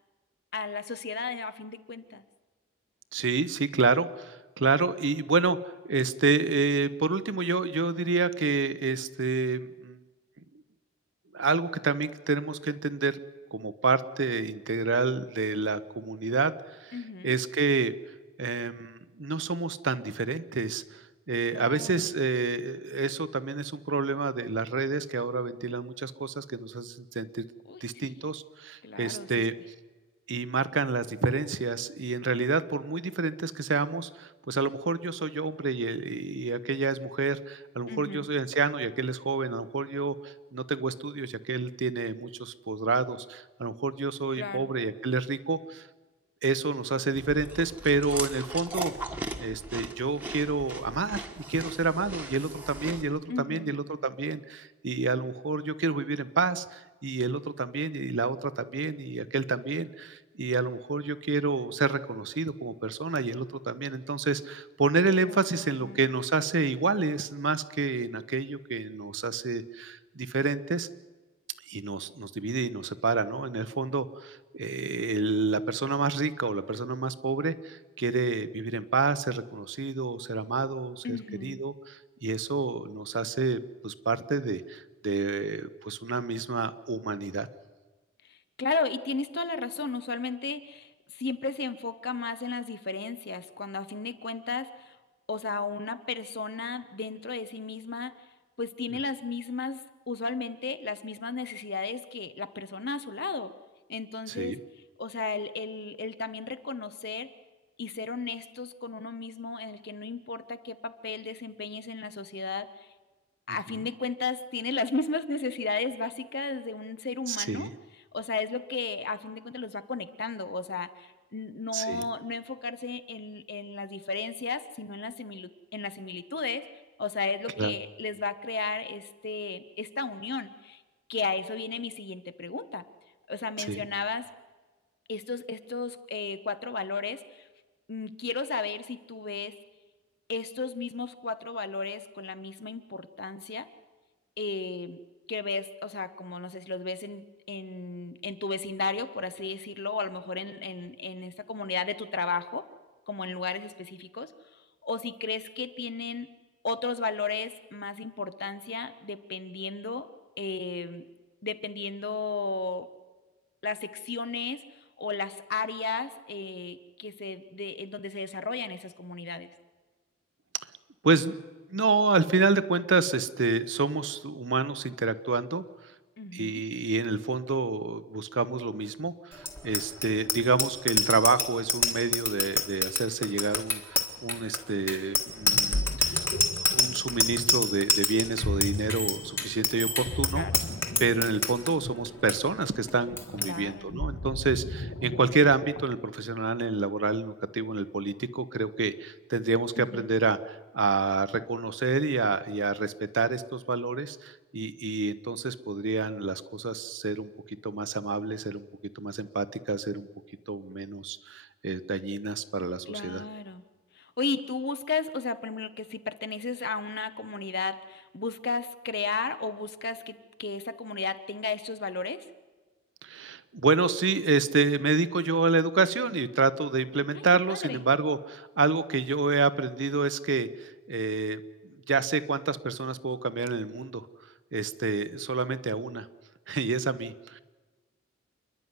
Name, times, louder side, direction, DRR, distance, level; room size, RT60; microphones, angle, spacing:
voice 1, 0.5-2.2 16.9-17.3 21.5-22.1 27.7-28.1 28.8-29.3 37.9-38.3 44.3-44.7 53.3-53.7 65.3-66.0 81.0-81.6 88.6-94.9 95.3-98.1 98.6-103.5 103.9-104.6 105.0-107.3 107.8-112.7 113.5-117.7 118.1-126.6 127.0-130.8 131.1-132.8 133.3-134.3 135.1-137.4 137.9-139.5 140.3-143.7 144.4-145.0 145.3-152.6 153.1-154.3 154.8-156.3 156.6-160.1 160.4-161.0 161.4-162.9 163.6-164.6 165.0-169.5 176.2-176.6 190.3-190.6 193.4-194.0 199.8-200.1 212.9-213.6 214.0-222.2 227.1-227.2 227.5-227.8, left 4 dB, 55° left, 12 dB, 1.0 m, -34 dB
voice 2, 3.1-5.6 5.8-10.0 11.3-13.2 13.5-16.5 16.8-17.0 17.2-17.9 18.4-27.4 27.8-29.5 30.3-45.8 46.4-48.9 49.4-70.9 71.7-87.5 104.3-104.6 117.3-117.7 121.7-122.0 127.6-127.7 133.7-133.8 171.0-171.4 171.7-175.6 176.3-186.2 186.6-190.4 191.0-208.6 208.9-210.1 210.5-213.2 223.0-234.1 234.5-236.1 236.5-237.4, right 4 dB, 75° right, 14 dB, 0.8 m, -28 dB
Chewing mastication, 47.2-53.0, right 1 dB, 10° right, 1.3 m, -38 dB
Bicycle bell, 179.4-191.7 192.1-192.3 192.6-192.9 193.2-193.5, left 2 dB, 15° left, 1.6 m, -27 dB
Ocean, 185.3-196.1, left 1 dB, 75° left, 1.4 m, -36 dB
28.5 x 11.0 x 9.6 m, 1.3 s
head